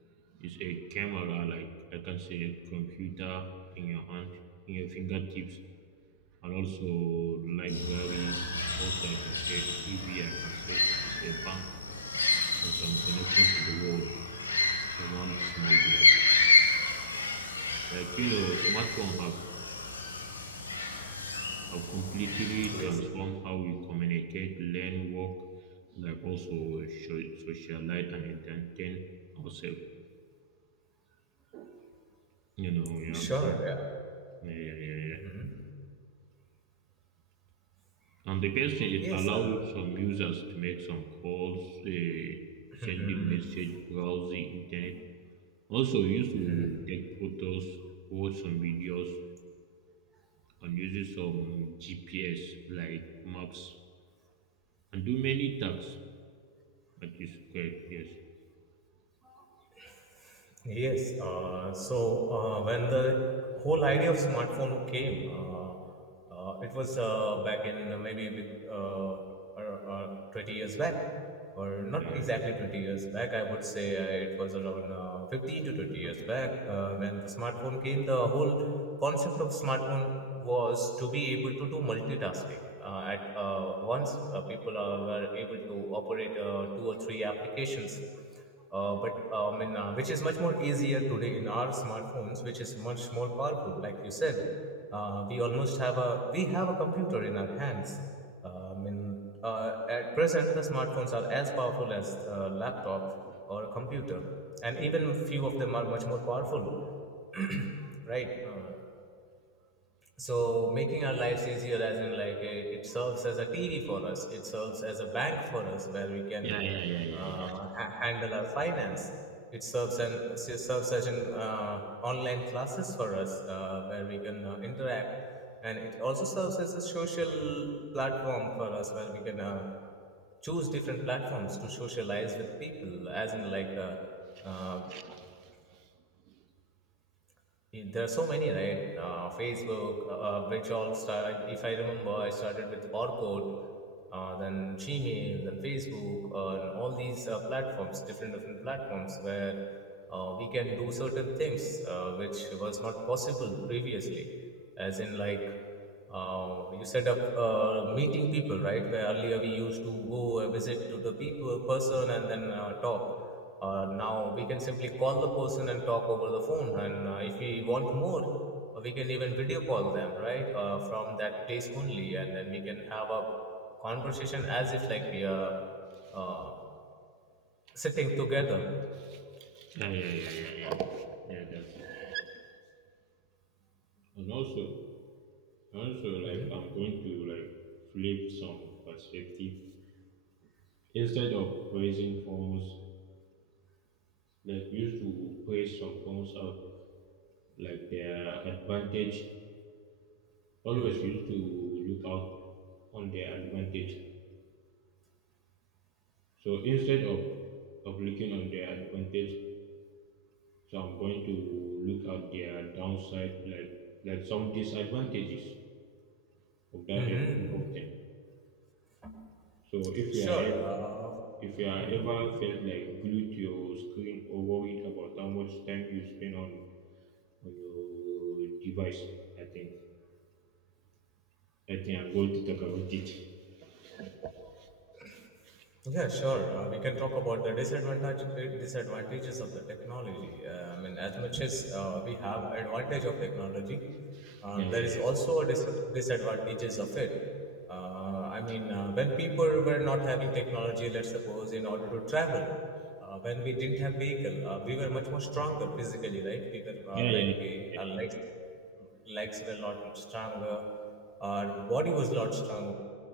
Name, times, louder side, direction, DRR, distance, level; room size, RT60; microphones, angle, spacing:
voice 1, 0.3-4.4 4.7-5.6 6.4-8.5 8.8-11.7 12.6-14.2 15.0-16.2 17.9-19.4 21.7-25.4 25.9-29.1 29.4-29.9 31.5-31.8 32.6-33.6 34.4-35.3 38.2-42.5 42.7-45.0 45.7-47.8 48.1-49.2 50.6-53.8 54.9-56.0 57.0-58.2 72.0-72.4 103.2-103.4 116.4-117.6 134.4-135.8 136.3-136.4 176.0-176.2 177.7-177.8 179.0-182.4 184.1-184.8 185.7-187.6 187.9-189.6 190.9-192.8 194.4-196.7 197.6-199.3 200.6-202.4 202.9-204.0 206.4-207.4 207.8-209.4 210.7-213.8 214.0-215.6 216.7-217.3 217.5-217.9 219.7-220.6 221.4-226.7 227.4-229.1 229.4-229.8 231.7-233.3 233.6-234.3 234.6-234.7 235.1-235.6 241.3-241.4 244.2-245.1 256.9-257.3 257.7-257.9, right 9 dB, 40° right, 8 dB, 2.2 m, -35 dB
sound 1, 7.7-22.8, left 3 dB, 80° left, 4.6 m, -29 dB
voice 2, 33.1-33.8 35.2-35.5 39.0-39.6 42.7-43.4 44.8-44.9 46.5-46.7 59.2-59.4 59.8-63.3 63.6-65.7 66.3-69.2 69.6-71.0 71.5-78.7 79.0-88.0 88.7-94.4 94.9-98.0 98.4-103.0 103.5-104.2 104.6-106.7 107.3-107.7 108.1-108.8 110.2-116.6 117.1-119.1 119.5-125.1 125.6-129.7 130.4-134.0 134.4-134.9 137.7-143.5 144.1-149.6 150.1-154.3 154.8-155.6 156.1-163.0 163.6-168.3 168.7-173.3 173.8-175.6 176.1-176.5 177.7-178.7 186.2-186.6 200.7-201.0 216.9-217.5 219.0-219.2 220.1-221.2 221.6-222.2 234.9-235.2 235.8-243.8 244.4-247.1 247.7-252.5 253.0-258.1 259.1-260.6 261.2-262.7, right 2 dB, 10° right, 2 dB, 6.1 m, -33 dB
26.0 x 26.0 x 7.6 m, 2.3 s
figure-of-eight pair, 90°, 0 cm